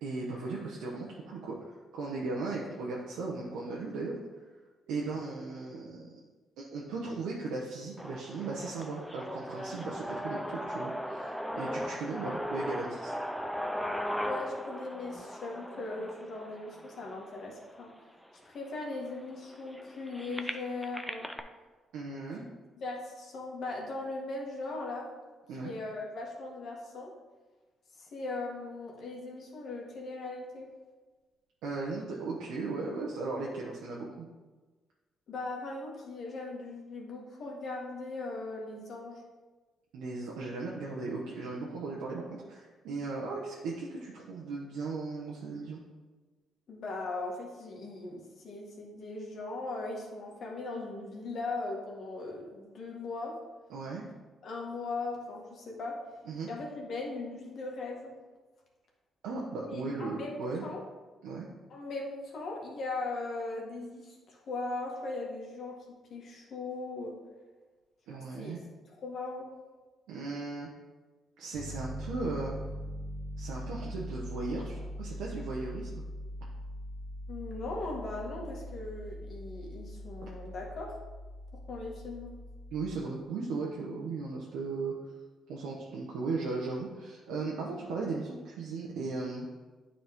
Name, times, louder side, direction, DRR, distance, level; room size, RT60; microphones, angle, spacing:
voice 1, 0.0-4.1 4.9-6.2 6.6-10.4 10.7-13.1 21.9-22.4 25.5-25.7 31.6-34.3 39.9-45.8 53.7-54.0 56.3-56.5 59.2-60.6 61.2-61.5 68.1-68.6 70.1-70.7 71.4-72.5 73.4-76.0 80.2-80.3 82.7-84.9 85.5-89.5, right 3 dB, 90° right, -4 dB, 0.9 m, -37 dB
sound 1, 8.0-17.9 18.6-18.7 18.9-21.4, equal, ahead, 0.5 m, -38 dB
voice 2, 14.2-17.9 18.4-21.3 22.8-25.1 25.6-27.1 28.0-30.7 35.3-39.2 46.7-53.4 54.4-56.0 56.5-58.1 59.6-60.8 61.7-67.2 68.4-68.6 68.9-69.5 77.3-80.9 81.7-82.3, left 2 dB, 60° left, -2 dB, 1.7 m, -39 dB
Piano, 71.5-82.9, equal, 65° right, 1.1 m, -41 dB
9.2 x 4.2 x 3.6 m, 1.3 s
cardioid pair, 90°, 0 cm